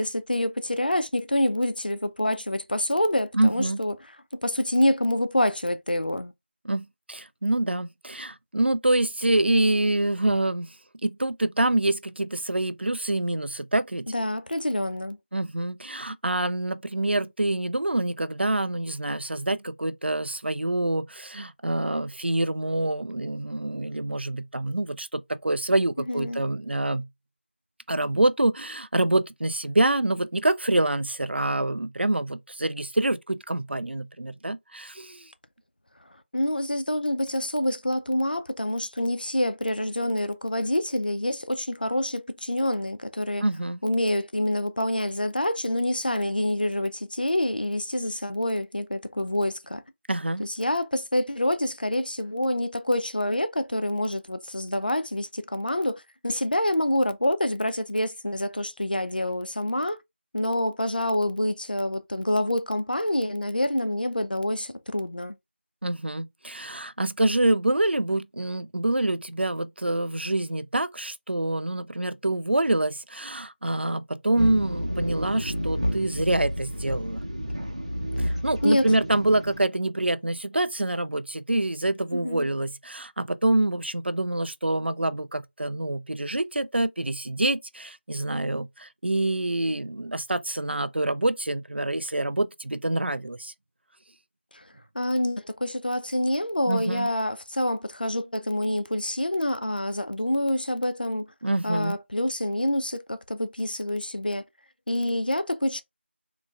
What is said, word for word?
Если ты ее потеряешь, никто не будет тебе выплачивать пособие, потому Мгм. что, ну, по сути, некому выплачивать-то его. М. Ну да. Ну, то есть и, э, и тут, и там есть какие-то свои плюсы и минусы, так ведь? Да, определенно. Мгм. А, например, ты не думала никогда, ну, не знаю, создать какую-то свою, э, фирму, м, или, может быть, там, ну, вот что-то такое, свою Мгм. какую-то, э, работу, работать на себя, ну, вот не как фрилансер, а прямо вот зарегистрировать какую-то компанию, например, да? Ну, здесь должен быть особый склад ума, потому что не все прирожденные руководители, есть очень хорошие подчиненные, которые Мгм. умеют именно выполнять задачи, но не сами генерировать идеи и вести за собой некое такое войско. Ага. То есть я по своей природе, скорее всего, не такой человек, который может вот создавать, вести команду. На себя я могу работать, брать ответственность за то, что я делаю сама, но, пожалуй, быть э, вот главой компании, наверное, мне бы далось трудно. Мгм. А скажи, было ли бу м, было ли у тебя вот, э, в жизни так, что, ну, например, ты уволилась, а потом поняла, что ты зря это сделала? Ну, Нет. например, там была какая-то неприятная ситуация на работе, и ты из-за этого Мгм. уволилась, а потом, в общем, подумала, что могла бы как-то, ну, пережить это, пересидеть, не знаю, и остаться на той работе, например, если работа тебе это нравилась. А, нет, такой ситуации не было. Мгм. Я в целом подхожу к этому не импульсивно, а задумываюсь об этом, Мгм. а, плюсы, минусы как-то выписываю себе. И я такой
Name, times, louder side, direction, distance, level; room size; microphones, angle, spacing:
voice 1, 0.0-3.9 4.3-6.3 14.1-15.2 26.1-26.4 36.3-43.4 43.8-49.8 50.4-60.0 60.3-65.4 78.6-78.9 82.1-82.5 94.5-94.6 94.9-101.3 101.6-104.4 104.9-105.8, left 1 dB, 50° left, 0.5 m, -27 dB
voice 2, 3.3-3.8 6.6-10.8 11.0-14.1 15.3-27.1 27.9-35.3 43.4-43.8 50.1-50.5 65.8-77.2 78.2-93.5 96.7-97.1 101.4-102.0, right 2 dB, 60° right, 0.4 m, -26 dB
sound 1, 74.4-79.6, equal, 30° right, 0.7 m, -30 dB
3.8 x 3.0 x 2.4 m
figure-of-eight pair, 175°, 7 cm